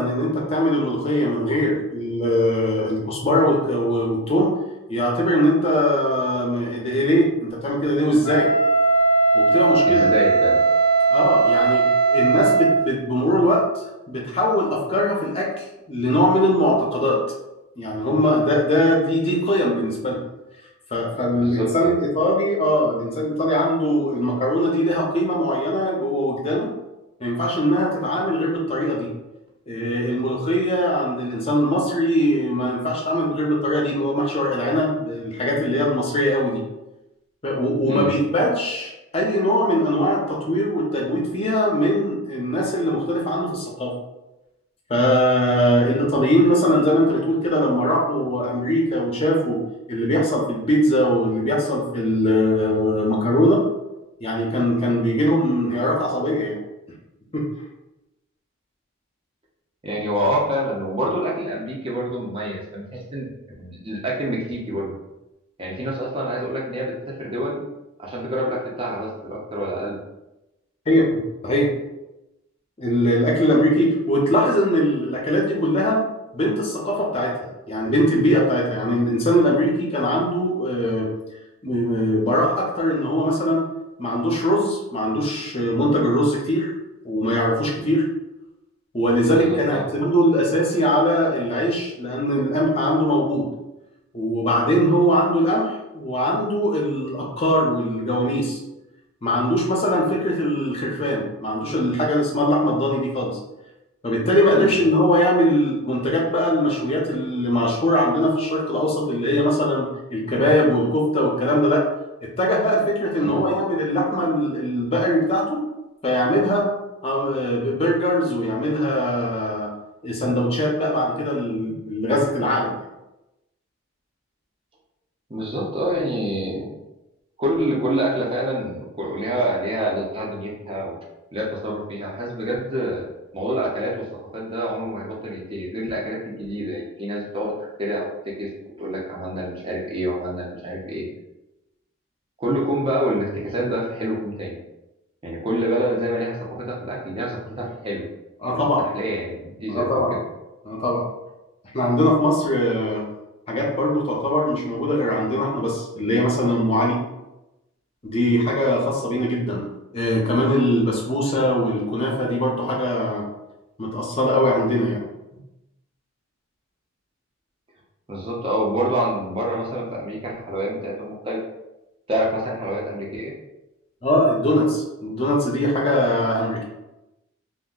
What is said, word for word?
ان انت بتعمل الملوخيه من غير ال- الكزبره والت- والثوم، يعتبر ان انت م- ده ايه ليه انت بتعمل كده ليه وازاي، وبتبقى مشكله. ازاي فعلا. اه يعني الناس بت بت بمرور الوقت بتحول افكارها في الاكل لنوع من المعتقدات. يعني هم ده ده دي دي قيم بالنسبه لهم. ف- بالظبط فالانسان اه. الايطالي اه الانسان الايطالي عنده المكرونه دي لها قيمه معينه جوه وجدانه، ما ينفعش انها تتعامل غير بالطريقه دي. آه، الملوخيه عند الانسان المصري ما ينفعش تتعامل غير بالطريقه دي، هو محشي ورق العنب، الحاجات اللي هي المصريه قوي دي. ف- و- وما امم. بيقبلش اي نوع من انواع التطوير والتجويد فيها من الناس اللي مختلفه عنه في الثقافه. فالايطاليين مثلا زي ما انت بتقول كده، لما راحوا امريكا وشافوا اللي بيحصل في البيتزا واللي بيحصل في المكرونه، يعني كان كان بيجي لهم انهيارات عصبيه يعني. يعني هو اه فعلا، وبرضه الاكل الامريكي برضه مميز، فاهم؟ تحس ان الاكل المكسيكي برضه، يعني في ناس اصلا عايز اقول لك ان هي بتسافر دول عشان تجرب الاكل بتاعها بس، لا اكتر ولا اقل. صحيح. صحيح. ال- الاكل الامريكي، وتلاحظ ان ال- الاكلات دي كلها بنت الثقافه بتاعتها، يعني بنت البيئه بتاعتها. يعني الانسان الامريكي كان عنده آه، براح اكتر ان هو مثلا ما عندوش رز، ما عندوش منتج الرز كتير وما يعرفوش كتير، ولذلك كان بالظبط اه. اعتماده الاساسي على العيش لان القمح عنده موجود. وبعدين هو عنده القمح وعنده الابقار والجواميس، ما عندوش مثلا فكره الخرفان، ما عندوش الحاجه اللي اسمها اللحمه الضاني دي خالص. فبالتالي ما قدرش ان امم. هو يعمل منتجات بقى المشويات اللي مشهوره عندنا في الشرق الاوسط، اللي هي مثلا الكباب والكفته والكلام ده. لا، اتجه بقى لفكره ان هو يعمل اللحمه ال- البقري بتاعته، فيعملها آه، ب- برجرز، ويعملها سندوتشات بقى بعد كده اللي غزت العالم يعني. بالظبط اه. يعني كل كل اكله فعلا كل- ليها ليها لها دنيتها، وليها التصرف فيها. حاسس بجد موضوع الاكلات والثقافات ده عمره ما هيبطل ينتهي، غير الاكلات الجديده. يعني في ناس بتقعد تخترع وتفتكس وتقول لك عملنا اللي مش عارف ايه وعملنا اللي مش عارف ايه. كل كوم بقى، والافتكاسات بقى في حلو كوم تاني. يعني كل بلد زي ما ليها ثقافتها في الاكل، ليها ثقافتها في الحلو، اه في طبعا. التحليه، يعني اه الديزرت طبعا. وكده. اه طبعا. احنا عندنا في مصر آه، حاجات برضو تعتبر مش موجوده غير عندنا احنا بس، اللي هي مثلا ام علي، دي حاجة خاصة بينا جدا. آه كمان البسبوسة والكنافة دي برضو حاجة متأصلة قوي عندنا يعني. بالظبط اه. وبرضه عن بره مثلا في امريكا الحلويات بتاعتهم مختلفه. تعرف مثلا حلويات امريكيه؟ اه الدوناتس، الدوناتس دي حاجة أمريكية.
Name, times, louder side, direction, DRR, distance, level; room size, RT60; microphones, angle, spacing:
voice 1, 0.0-4.5 4.9-8.5 9.3-10.1 11.1-13.6 14.1-15.5 15.9-17.2 17.8-20.2 20.9-26.7 27.2-29.1 29.7-36.6 37.4-43.9 44.9-49.6 49.9-53.6 54.2-56.5 57.3-57.5 70.9-71.7 72.8-76.0 76.3-81.1 81.6-83.6 84.0-86.7 87.0-88.1 88.9-93.5 94.1-98.6 99.2-103.3 104.0-111.8 112.4-115.6 116.0-116.7 117.0-119.7 120.0-122.7 148.4-148.8 149.7-150.1 150.6-151.0 151.7-153.0 153.5-157.0 158.0-159.7 159.9-163.2 163.8-165.0 174.0-176.6, equal, 30° left, -2 dB, 0.6 m, -21 dB
Wind instrument woodwind instrument, 8.2-12.9, right 4 dB, 75° left, 0.4 m, -17 dB
voice 2, 9.9-10.6 21.4-21.9 37.8-38.1 59.8-63.3 63.6-64.9 65.6-67.6 68.0-70.0 89.3-89.8 104.5-104.8 113.2-113.5 125.3-126.7 127.4-130.9 131.3-133.1 133.3-134.1 134.3-138.5 138.8-141.0 142.4-144.6 145.2-148.0 148.5-150.2 168.1-171.4 172.1-173.3, equal, 25° right, -3 dB, 0.6 m, -26 dB
2.5 x 2.1 x 3.7 m, 0.94 s
head